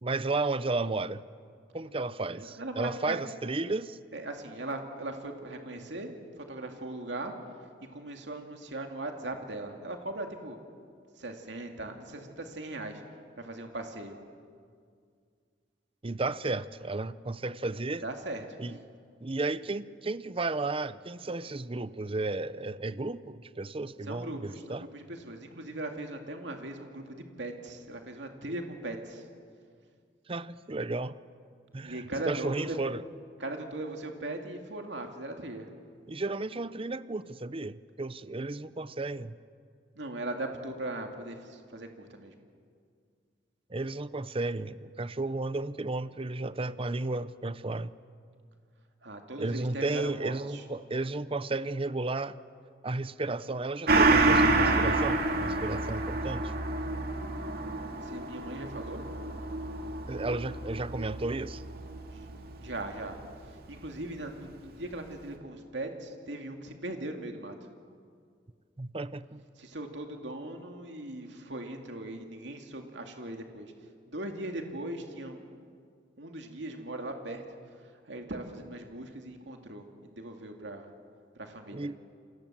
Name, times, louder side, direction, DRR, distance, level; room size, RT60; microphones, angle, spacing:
voice 1, 0.0-1.2 1.7-4.0 16.0-18.0 18.6-18.8 19.2-24.9 30.3-31.2 31.7-33.0 36.1-39.4 43.7-47.9 49.4-52.4 52.8-56.5 60.1-61.6 68.8-69.4 81.7-82.0, right 2 dB, 30° right, 15 dB, 0.7 m, -33 dB
voice 2, 2.3-3.2 4.1-7.3 7.9-10.6 11.2-13.0 13.4-14.2 18.0-18.4 24.0-29.2 31.8-32.9 33.4-35.7 40.0-42.3 49.0-50.6 58.0-59.0 62.1-62.3 62.6-63.2 63.4-67.5 69.6-73.7 74.1-75.5 76.2-77.4 77.7-80.9 81.4-81.9, right 2 dB, 70° right, 4 dB, 2.4 m, -39 dB
Gong, 53.9-62.8 63.2-63.3, right 2 dB, 55° right, 2.7 m, -28 dB
28.0 x 28.0 x 7.5 m, 2.2 s
head